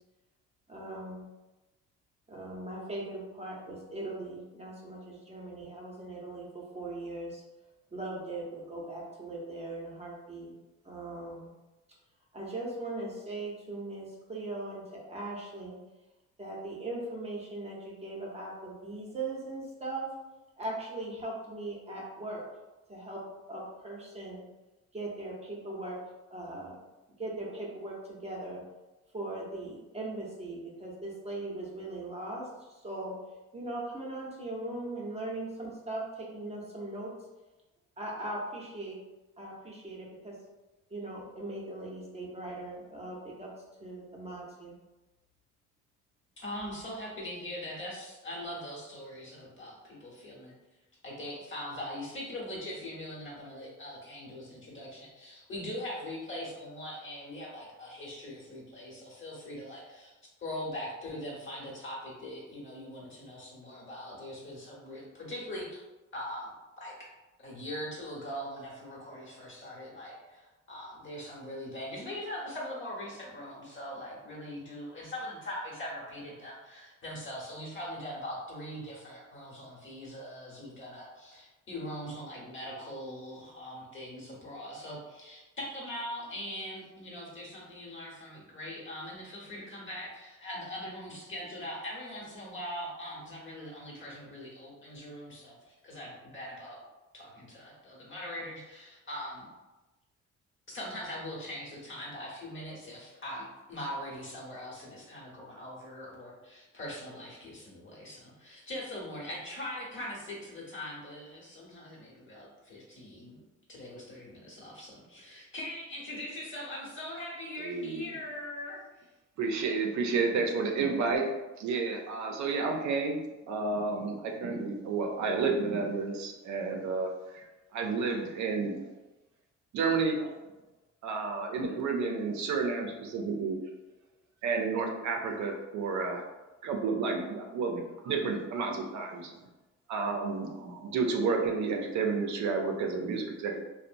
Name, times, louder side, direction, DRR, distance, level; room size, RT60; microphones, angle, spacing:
voice 1, 0.7-1.3 2.3-7.4 7.9-10.5 10.8-11.5 12.3-15.8 16.4-20.1 20.6-22.4 22.9-23.2 23.5-24.4 24.9-26.0 26.3-26.8 27.2-28.6 29.1-32.4 32.8-33.2 33.5-37.1 38.0-39.0 39.4-40.3 40.9-43.5 43.8-44.8, right 2 dB, 20° right, -3 dB, 0.7 m, -39 dB
voice 2, 46.4-50.5 51.0-60.1 60.4-65.8 66.1-66.5 66.8-66.9 67.4-96.8 97.1-99.5 100.7-113.4 113.7-118.8, left 1 dB, 40° left, -4 dB, 1.1 m, -41 dB
voice 3, 117.6-118.2 119.4-121.2 121.6-123.2 123.5-127.4 127.7-128.9 129.7-130.4 131.0-133.6 134.4-136.3 136.6-139.3 139.9-143.6, right 4 dB, 70° right, 2 dB, 0.5 m, -31 dB
2.8 x 2.1 x 2.5 m, 1.1 s
cardioid pair, 90°, 30 cm